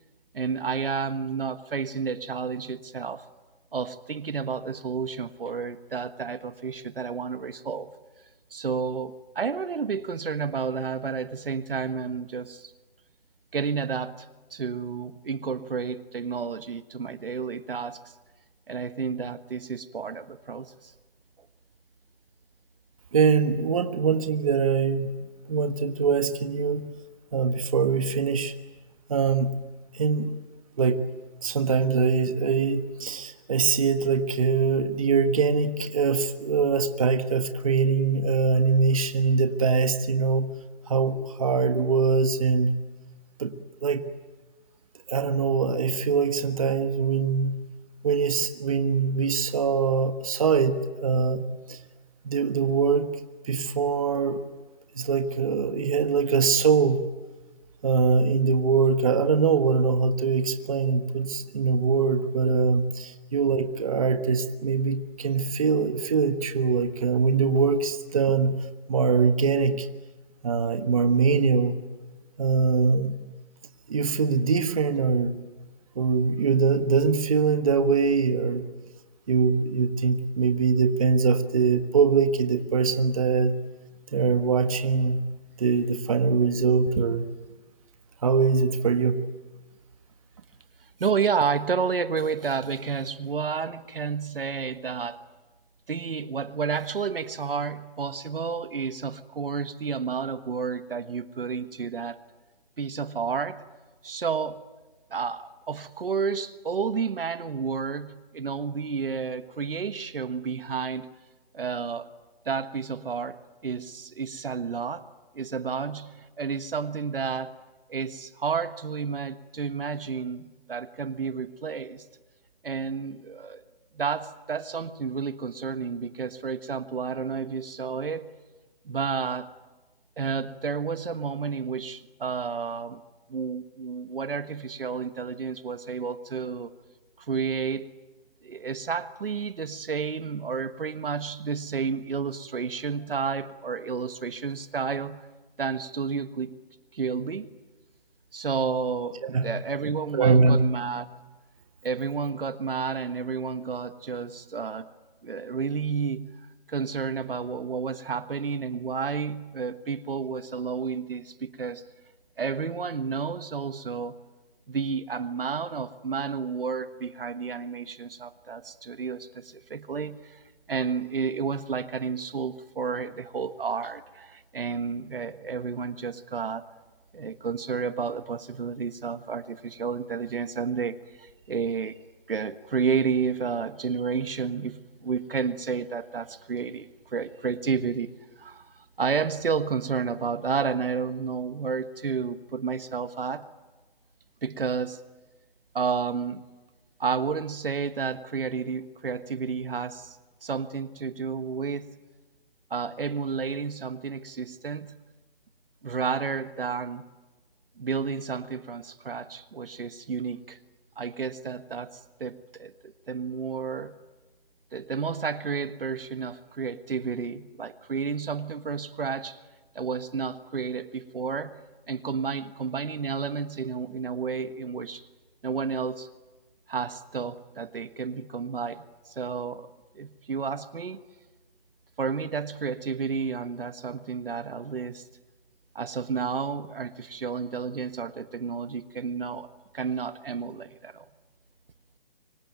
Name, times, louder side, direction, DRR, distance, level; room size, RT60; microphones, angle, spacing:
voice 1, 0.3-3.3 3.7-7.9 8.5-12.7 13.5-18.1 18.7-20.9 91.0-95.2 95.9-102.2 102.8-103.6 104.0-104.6 105.1-111.1 111.5-112.1 112.4-115.1 115.3-117.6 117.9-122.0 122.6-123.6 123.9-128.3 128.8-129.5 130.2-133.0 133.3-136.7 137.2-137.9 138.4-145.3 145.6-146.6 146.9-147.5 148.3-151.1 151.8-154.9 155.2-156.4 156.7-161.8 162.4-164.2 164.7-170.4 170.7-176.6 177.1-182.0 182.3-188.1 188.4-193.5 194.4-195.0 195.7-196.4 197.0-202.0 202.7-205.0 205.8-207.0 207.8-210.6 211.0-214.0 214.7-219.4 219.7-221.6 221.9-225.0 225.4-226.1 226.7-229.7 229.9-231.1 232.0-235.1 235.7-241.1, right 6 dB, 65° right, 11 dB, 1.5 m, -31 dB
voice 2, 23.1-25.1 25.5-27.0 27.3-28.5 29.1-29.5 29.9-30.4 30.8-31.1 31.4-40.5 40.9-42.8 43.4-43.5 43.8-44.1 45.1-47.5 48.0-51.4 51.7-51.8 52.2-53.2 53.5-54.4 54.9-57.1 57.8-68.5 68.9-69.9 70.4-71.8 72.4-73.2 73.9-75.4 75.9-78.7 79.3-83.6 84.1-85.2 85.6-87.3 88.2-89.2 149.2-149.5 150.1-150.6, right 5 dB, 35° right, 9 dB, 1.5 m, -23 dB
25.0 x 24.0 x 9.3 m, 1.2 s
hypercardioid pair, 175°, 30 cm